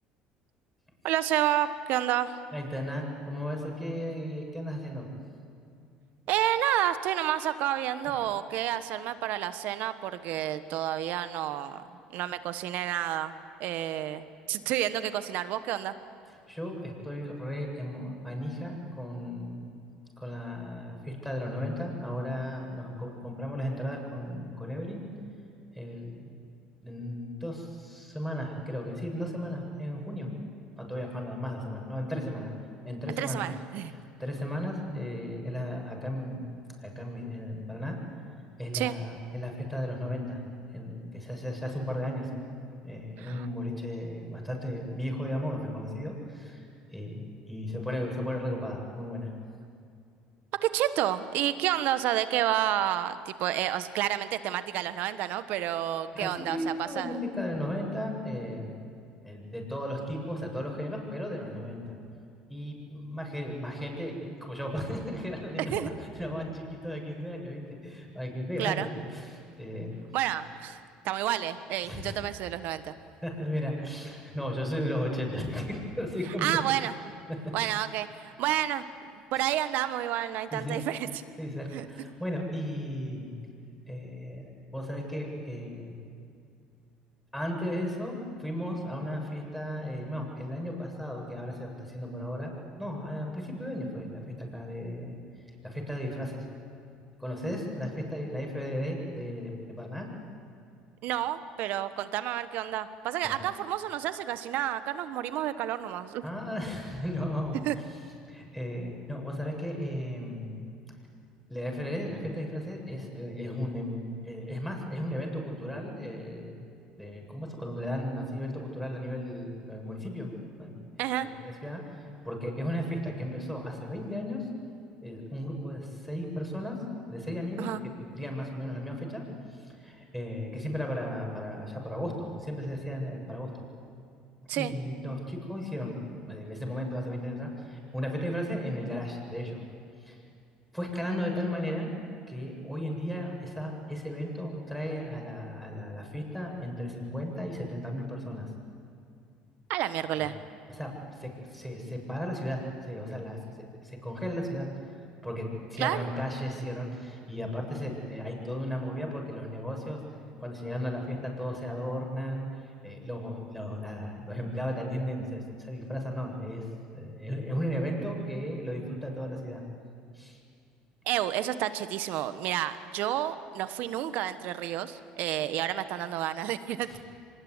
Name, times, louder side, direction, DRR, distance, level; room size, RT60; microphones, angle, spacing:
voice 1, 1.0-2.3 6.3-11.8 12.1-13.3 13.6-15.9 33.2-33.9 38.7-39.0 43.2-43.5 50.6-57.1 65.7-65.9 68.6-68.9 70.1-70.8 71.0-72.9 76.4-76.9 77.5-78.8 79.1-81.1 81.7-81.9 101.0-106.2 107.6-107.8 121.0-121.3 127.6-127.8 134.5-134.7 149.7-150.4 155.8-156.1 171.1-177.0, right 12 dB, 70° right, 12 dB, 1.3 m, -30 dB
voice 2, 2.5-5.1 16.5-19.7 20.2-25.0 25.7-26.3 26.8-30.3 30.8-32.5 32.8-33.4 33.9-36.5 36.8-38.0 38.6-40.4 40.7-42.3 42.8-46.7 46.9-49.3 56.1-58.7 59.2-61.8 62.5-64.1 64.4-70.0 71.8-72.2 73.2-76.6 77.4-77.8 79.4-79.5 80.5-80.8 81.4-83.3 83.9-86.0 87.3-92.5 92.8-95.1 95.6-96.4 97.2-100.1 103.2-103.4 106.2-107.6 108.3-110.7 111.5-116.6 117.0-120.3 120.6-120.7 121.2-124.5 125.0-126.8 127.1-127.7 128.0-129.2 129.6-133.6 134.6-139.6 140.0-140.2 140.7-141.9 142.3-148.4 150.1-150.3 150.7-153.4 153.8-154.7 155.2-160.0 160.4-162.5 162.8-166.7 166.9-169.6 170.1-170.4 176.9-177.0, equal, ahead, 1 dB, 7.6 m, -35 dB
24.5 x 21.0 x 9.6 m, 2.4 s
supercardioid pair, 80°, 3 cm